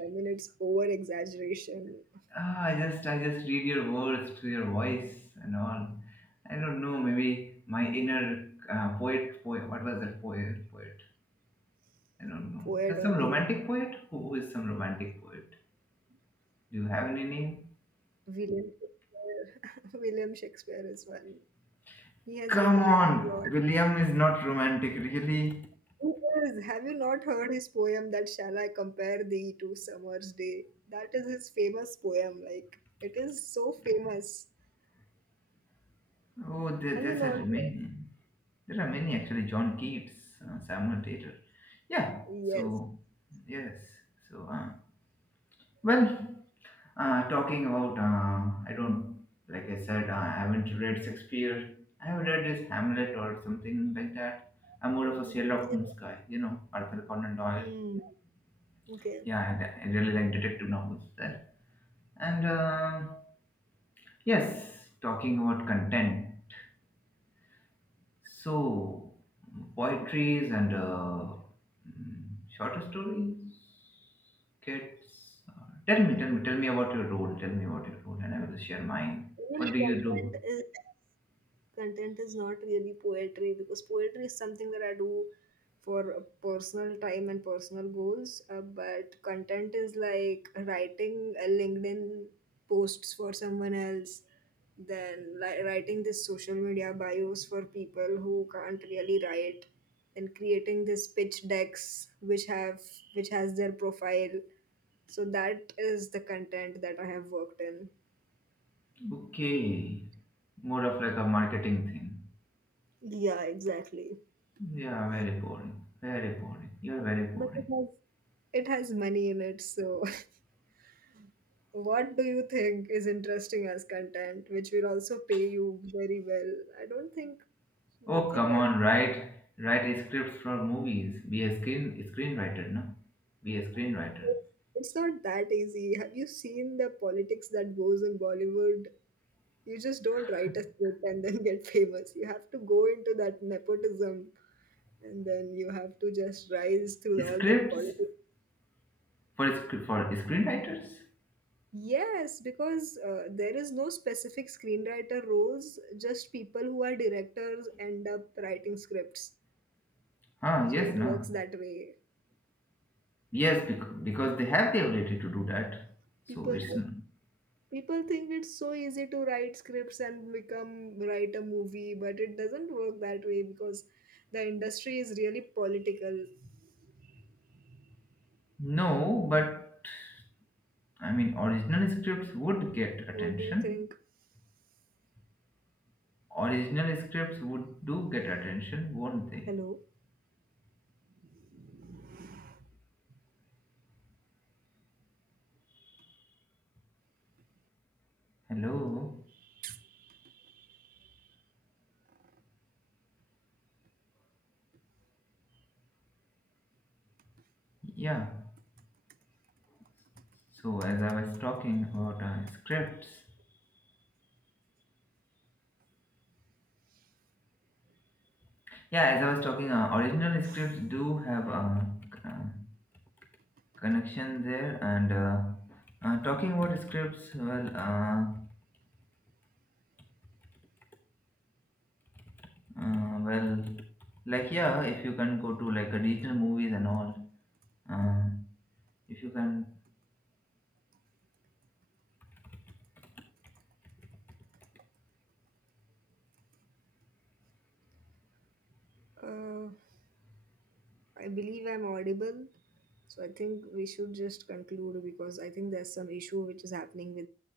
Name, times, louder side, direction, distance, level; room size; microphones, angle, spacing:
voice 1, 0.0-2.0 12.7-13.4 18.3-18.7 19.1-21.4 22.3-23.5 26.0-32.6 33.0-34.4 36.9-37.7 42.3-42.7 53.0-53.1 54.7-54.8 55.0-55.9 57.6-58.1 58.9-59.3 79.4-80.8 81.8-85.3 85.9-92.3 92.7-94.2 94.8-99.6 100.2-104.4 105.1-107.9 113.0-114.2 117.3-117.9 118.5-120.2 121.2-121.3 121.7-127.4 128.0-128.6 133.7-133.9 134.2-134.4 134.7-138.9 139.7-144.3 145.0-148.1 151.7-159.3 160.8-161.9 166.3-166.8 167.7-173.8 174.3-176.3 183.1-183.9 189.5-189.8 191.5-192.6 199.6-199.8 200.1-200.2 200.6-200.7 249.2-249.8 251.2-252.5 253.2-257.3, right 3 dB, 45° right, 0.5 m, -33 dB
voice 2, 2.3-10.9 12.2-15.5 16.7-17.7 21.9-22.1 22.5-25.7 36.4-38.1 38.7-42.9 43.3-44.0 44.3-44.8 45.8-49.2 49.5-54.5 54.8-57.7 59.3-61.4 62.2-63.2 64.3-66.7 68.3-69.1 69.5-71.5 71.9-73.6 74.6-79.3 79.6-80.3 109.0-110.1 110.6-112.2 114.6-117.7 128.1-132.9 133.4-134.3 147.2-147.9 149.4-151.0 160.4-161.3 163.3-165.9 166.3-166.9 178.6-180.2 181.0-183.8 186.3-189.5 198.5-199.2 207.8-208.5 210.6-213.2 218.7-222.7 223.8-228.5 232.7-233.8 234.3-237.3 237.9-238.5 239.1-239.7, equal, 10° left, 0.9 m, -31 dB
12.0 x 8.4 x 2.9 m
head